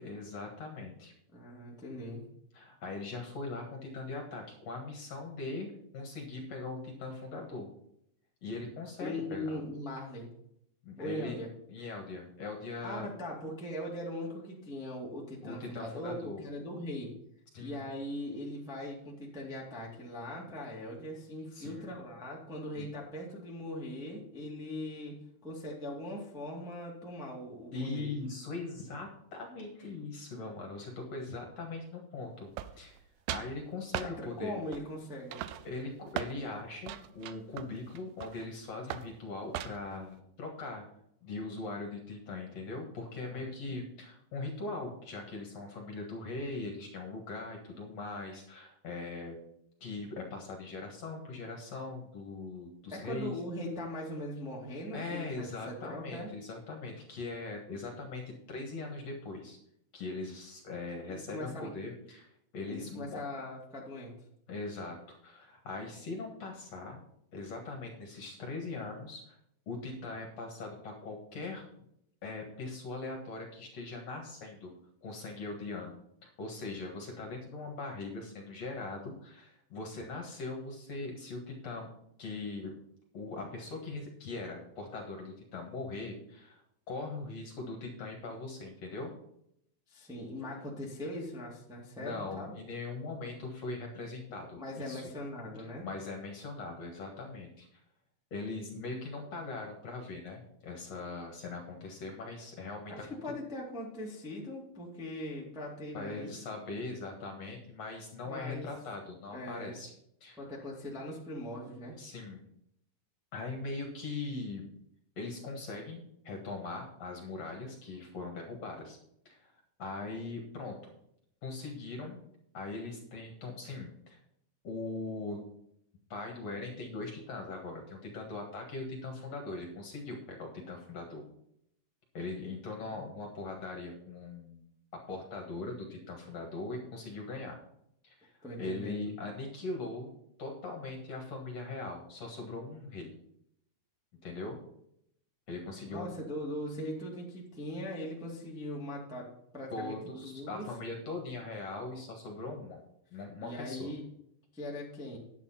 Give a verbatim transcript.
Exatamente. Ah, entendi. Aí ele já foi lá com o Titã de ataque, com a missão de conseguir pegar o Titã fundador. E ele consegue Em, pegar. em Marley. Ou em Ele Eldia. em Eldia. Ah, Eldia, tá, porque Eldia era o único que tinha o, o o Titã Titã voador, porque fundador. era do rei. E Sim, aí ele vai com o Titã de ataque lá pra Eldia, se infiltra sim. lá. Quando o rei tá perto de morrer, ele consegue de alguma forma tomar o, o poder. Isso, exatamente isso, meu mano. Você tocou exatamente no ponto. Aí ele consegue o Contra, como poder. ele consegue? Ele, ele acha o cubículo onde eles fazem ritual para trocar de usuário de Titã, entendeu? Porque é meio que um ritual, já que eles são a família do rei, eles têm um lugar e tudo mais, é, que é passado de geração por geração do- dos É quando o reis. rei tá mais ou menos morrendo que ele É, faz essa troca, exatamente, é? exatamente, que é exatamente treze anos depois que eles é, Eles recebem o começam, poder, eles eles começam a ficar doentes. exato. Aí, se não passar, exatamente nesses treze anos, o Titã é passado para qualquer é, pessoa aleatória que esteja nascendo com sangue eldiano. Ou seja, você está dentro de uma barriga sendo gerado, você nasceu, você, se o Titã, que o- a pessoa que, rece- que era portadora do Titã morrer, corre o risco do Titã ir para você, entendeu? Sim, mas aconteceu isso na, na série e Não, em tal? nenhum momento foi representado Mas é isso. mencionado, né? Mas é mencionado, exatamente. Eles meio que não pagaram pra ver, né? Essa cena acontecer, mas realmente Acho que pode aconteceu. ter acontecido, porque para ter Para eles mais, saber exatamente, mas não é mais retratado, não é, aparece. pode ter acontecido lá nos primórdios, né? Sim. Aí meio que eles conseguem retomar as muralhas que foram derrubadas. Aí pronto, conseguiram. Aí eles tentam, sim. O pai do Eren tem dois titãs agora. Tem o titã do ataque e o titã fundador. Ele conseguiu pegar o titã fundador. Ele entrou numa, numa porradaria com a portadora do titã fundador e conseguiu ganhar. Tô Ele entendendo. aniquilou totalmente a família real. Só sobrou um rei. Entendeu? Ele Nossa, conseguiu do, do rei tudo que tinha, ele conseguiu matar praticamente todos, a todos. família todinha real e só sobrou uma. Uma, E uma pessoa. aí, que era quem?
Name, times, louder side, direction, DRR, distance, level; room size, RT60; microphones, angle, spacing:
voice 1, 0.0-1.1 2.5-7.7 8.4-9.6 10.8-11.4 11.7-13.1 15.4-16.4 17.5-17.8 21.5-21.9 22.8-22.9 27.7-32.5 32.8-33.0 33.3-34.5 35.6-40.8 41.2-49.4 49.8-53.3 54.9-59.6 59.9-63.2 64.5-67.0 67.3-69.4 69.7-71.6 72.2-74.7 75.0-76.0 76.2-81.9 82.2-82.7 83.1-86.6 86.9-89.1 92.0-95.1 95.8-97.8 98.3-103.0 105.9-109.9 110.2-110.4 112.0-112.5 113.3-114.7 115.2-119.0 119.3-119.5 119.8-120.9 121.4-122.2 122.5-124.2 124.6-125.4 126.1-131.2 132.1-134.6 135.1-137.6 138.0-138.3 138.6-140.1 140.4-143.1 144.2-144.6 145.5-146.1 149.7-152.8 153.1-153.9, left 3 dB, 55° left, 1 dB, 2.1 m, -40 dB
voice 2, 1.3-2.2 9.0-10.3 11.0-11.5 12.8-17.2 17.6-28.1 34.0-35.4 43.3-43.7 52.9-56.3 61.0-61.7 62.6-64.1 89.9-92.5 94.5-95.9 102.9-106.3 108.2-108.7 109.3-109.8 110.4-112.0 132.7-133.1 138.4-139.1 145.9-150.0 150.2-150.7 153.4-154.0 154.5-155.2, left 1 dB, 5° right, -4 dB, 0.7 m, -40 dB
sound 1, 32.6-33.0 33.3-33.5 33.9-34.1 34.7-35.0 35.3-36.4 36.9-38.5 38.9-39.1 39.5-40.0, right 12 dB, 85° right, 2.1 m, -38 dB
11.0 x 8.4 x 4.3 m, 0.74 s
omnidirectional pair, 4.7 m